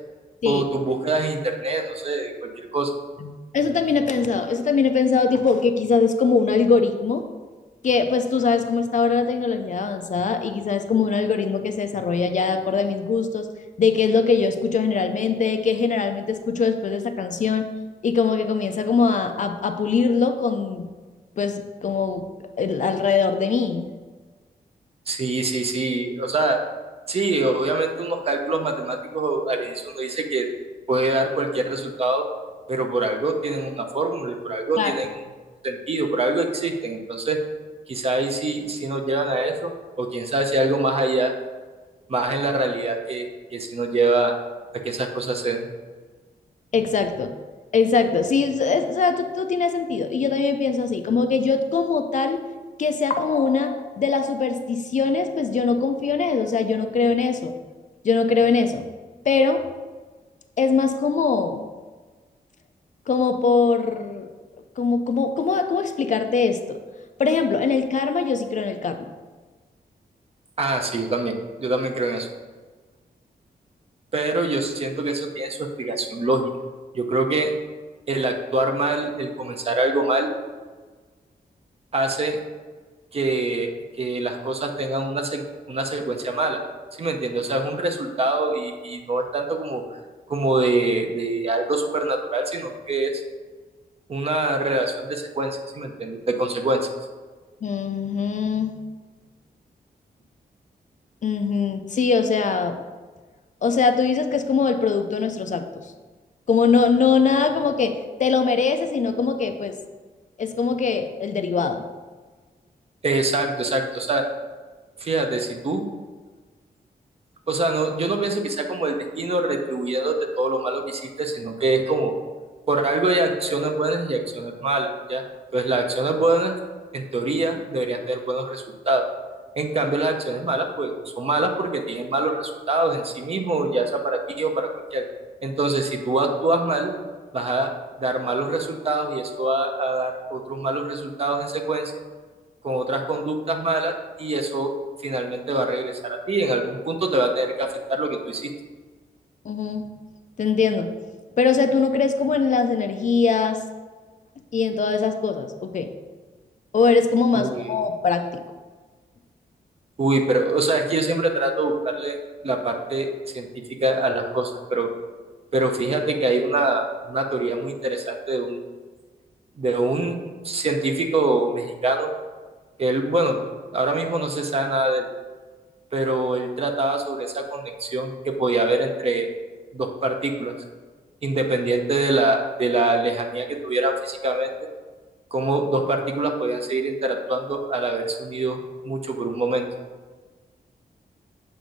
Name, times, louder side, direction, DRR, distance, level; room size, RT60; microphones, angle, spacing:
voice 1, 0.4-2.9 25.1-26.7 27.1-30.5 30.9-32.3 32.7-35.1 35.6-37.4 37.9-39.7 40.0-41.3 42.1-44.4 44.7-45.7 70.6-72.3 74.1-76.5 76.9-77.5 78.1-80.3 81.9-82.4 83.1-83.7 84.0-86.6 87.0-90.0 90.3-93.2 94.1-96.9 113.0-114.3 115.0-115.9 117.5-122.1 122.7-125.2 125.5-126.6 126.9-129.1 129.5-135.1 135.4-136.9 137.3-137.7 138.0-141.9 142.6-144.7 145.0-148.5 157.4-157.8 160.0-162.2 162.4-164.9 165.5-168.6 169.6-172.1 172.8-173.4 173.7-175.1 175.9-179.3 179.7-180.6 181.2-184.5 185.3-189.7, right 2 dB, 40° right, 5 dB, 0.6 m, -24 dB
voice 2, 3.2-7.3 7.8-13.5 13.8-17.7 18.0-20.9 21.4-22.3 22.6-23.9 34.8-34.9 46.7-47.3 47.7-52.4 52.8-57.6 58.0-58.9 59.3-59.6 60.6-61.7 63.1-64.3 64.8-66.8 67.2-69.1 97.6-98.8 101.2-102.8 103.6-105.7 106.5-109.8 110.4-111.8 149.5-149.9 150.4-150.9 151.4-153.6 154.5-155.9 156.7-158.4, left 5 dB, 50° left, 7 dB, 0.4 m, -22 dB
7.4 x 2.6 x 5.1 m, 1.4 s
wide cardioid pair, 145°, 16 cm